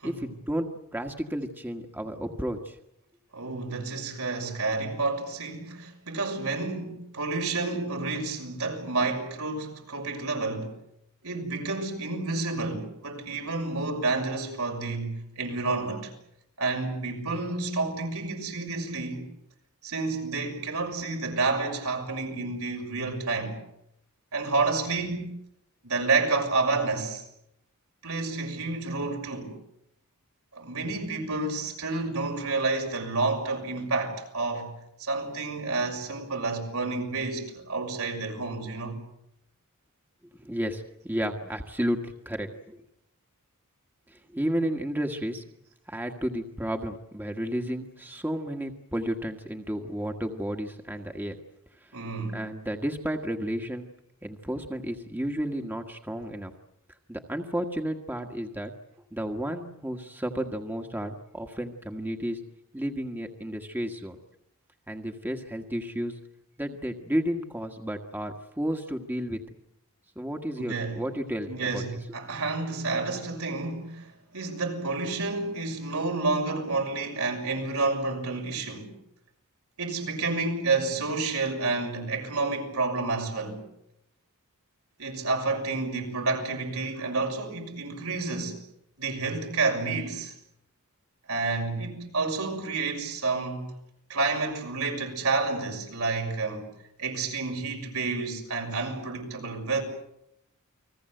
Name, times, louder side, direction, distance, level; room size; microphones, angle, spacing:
voice 1, 0.0-2.8 40.4-42.8 44.1-45.4 45.9-51.3 51.8-51.9 52.3-53.9 54.2-56.5 57.1-58.7 59.1-62.4 62.7-64.2 64.9-66.2 66.6-69.4 70.1-71.9, equal, 10° right, 1.6 m, -32 dB
voice 2, 3.3-10.7 11.2-16.1 16.6-19.2 19.8-23.5 24.3-25.3 25.8-27.2 28.0-29.5 30.5-34.7 35.0-39.0 51.9-52.4 70.6-71.0 71.5-78.9 79.8-83.6 85.0-88.6 89.0-90.3 91.3-93.7 94.1-96.7 97.0-99.8, right 3 dB, 80° right, 6.3 m, -29 dB
29.5 x 21.0 x 7.9 m
head